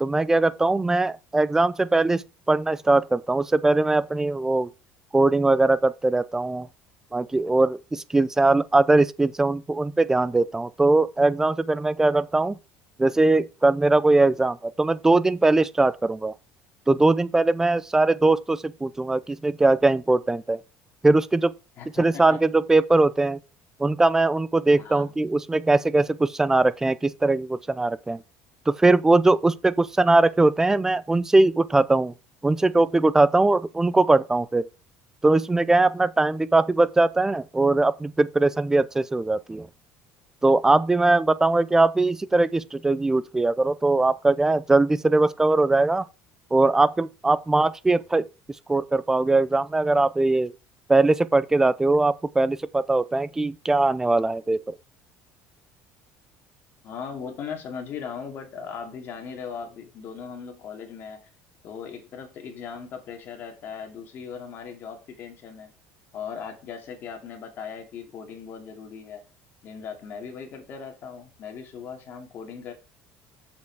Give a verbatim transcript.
तो मैं क्या करता हूँ, मैं एग्जाम से पहले पढ़ना स्टार्ट करता हूँ। उससे पहले मैं अपनी वो कोडिंग वगैरह करते रहता हूँ। बाकी और स्किल्स हैं, अदर स्किल्स हैं, उनको उन पे ध्यान देता हूँ। तो एग्जाम से पहले मैं क्या करता हूँ, जैसे कल मेरा कोई एग्जाम है तो मैं दो दिन पहले स्टार्ट करूंगा। तो दो दिन पहले मैं सारे दोस्तों से पूछूंगा कि इसमें क्या क्या इंपॉर्टेंट है। फिर उसके जो पिछले साल के जो पेपर होते हैं उनका मैं उनको देखता हूँ कि उसमें कैसे कैसे क्वेश्चन आ रखे हैं, किस तरह के क्वेश्चन आ रखे हैं। तो फिर वो जो उस पे क्वेश्चन आ रखे होते हैं मैं उनसे ही उठाता हूँ, उनसे टॉपिक उठाता हूँ और उनको पढ़ता हूँ फिर। तो इसमें क्या है, अपना टाइम भी काफी बच जाता है और अपनी प्रिपरेशन भी अच्छे से हो जाती है। तो आप भी, मैं बताऊंगा कि आप भी इसी तरह की स्ट्रेटेजी यूज किया करो, तो आपका क्या है, जल्दी सिलेबस कवर हो जाएगा और आपके आप मार्क्स भी अच्छा स्कोर कर पाओगे एग्जाम में। अगर आप ये पहले से पढ़ के जाते हो, आपको पहले से पता होता है कि क्या आने वाला है पेपर। हाँ वो तो मैं समझ ही रहा हूँ, बट आप भी जान ही रहे हो, आप भी दोनों हम लोग कॉलेज में हैं। तो एक तरफ तो एग्ज़ाम का प्रेशर रहता है, दूसरी ओर हमारी जॉब की टेंशन है। और आज जैसे कि आपने बताया कि कोडिंग बहुत ज़रूरी है, दिन रात मैं भी वही करते रहता हूँ। मैं भी सुबह शाम कोडिंग कर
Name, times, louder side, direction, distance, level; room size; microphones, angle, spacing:
voice 1, 0.0-4.7 5.1-6.7 7.1-12.6 13.0-16.3 16.9-20.6 21.0-21.5 22.0-23.4 23.8-28.2 28.7-32.1 32.4-34.7 35.2-39.7 40.4-46.0 46.5-48.3 48.7-50.5 50.9-54.7, right 2 dB, 10° right, 0.5 m, -21 dB
voice 2, 21.8-22.4 24.8-25.1 56.8-61.3 61.6-65.7 66.1-69.2 69.6-72.7, left 6 dB, 45° left, 2.5 m, -38 dB
7.3 x 7.0 x 4.7 m
cardioid pair, 140°, 5 cm